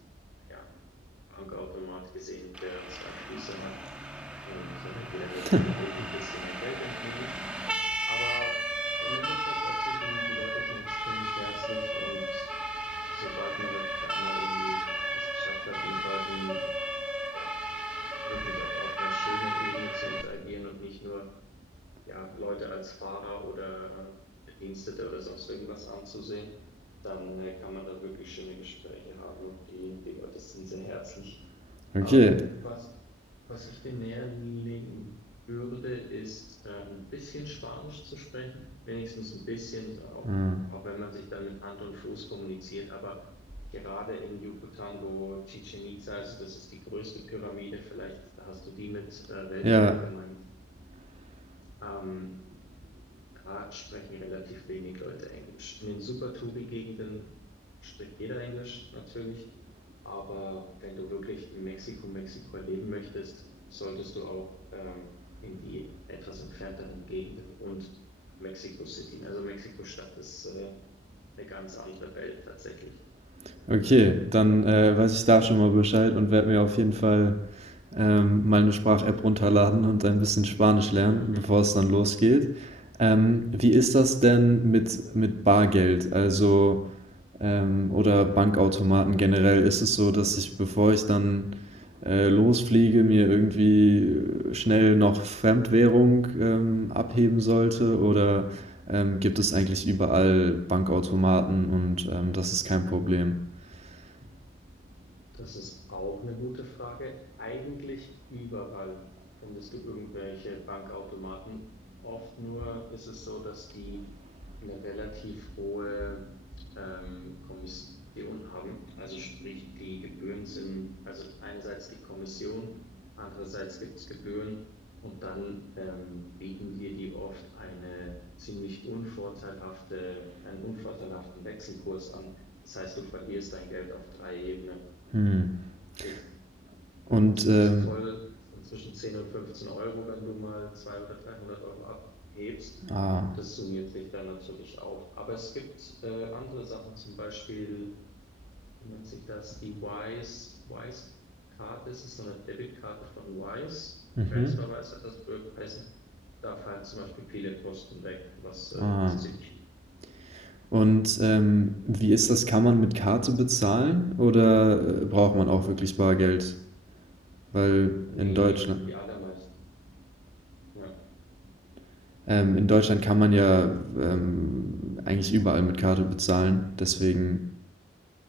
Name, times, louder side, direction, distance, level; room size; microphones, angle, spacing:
voice 1, 1.3-3.7 4.5-7.3 8.0-8.5 9.0-12.5 13.1-14.8 15.1-16.6 17.3-17.5 18.3-21.2 22.1-24.1 24.6-26.5 27.0-31.3 32.0-32.3 32.6-32.8 33.5-35.2 35.5-40.3 40.7-43.2 43.7-50.4 51.8-52.3 53.4-57.2 57.8-59.4 60.0-63.3 63.7-64.4 64.7-65.1 65.4-65.8 66.1-67.8 68.4-70.7 71.4-73.0 80.9-81.4 97.8-98.0 105.4-109.0 109.4-111.6 112.0-114.0 114.6-116.2 116.8-117.8 118.1-122.7 123.2-124.5 125.0-128.1 128.4-132.3 132.6-134.8 136.0-136.3 137.3-138.2 138.5-142.0 142.3-142.7 143.3-147.9 148.8-151.0 151.6-153.9 154.3-155.8 156.4-159.5 168.1-168.6 168.9-169.4 170.7-170.9, left 1 dB, 65° left, 5.2 m, -40 dB
Siren, 2.5-20.2, right 1 dB, 5° right, 3.1 m, -34 dB
voice 2, 31.9-32.4 40.2-40.6 49.6-50.0 73.7-86.8 87.4-91.5 92.0-103.4 135.1-135.6 136.0-136.1 137.1-137.9 142.9-143.4 154.2-154.5 158.8-159.2 160.3-166.5 167.5-168.8 172.3-177.4, right 1 dB, 35° right, 1.9 m, -23 dB
25.5 x 19.5 x 7.8 m
head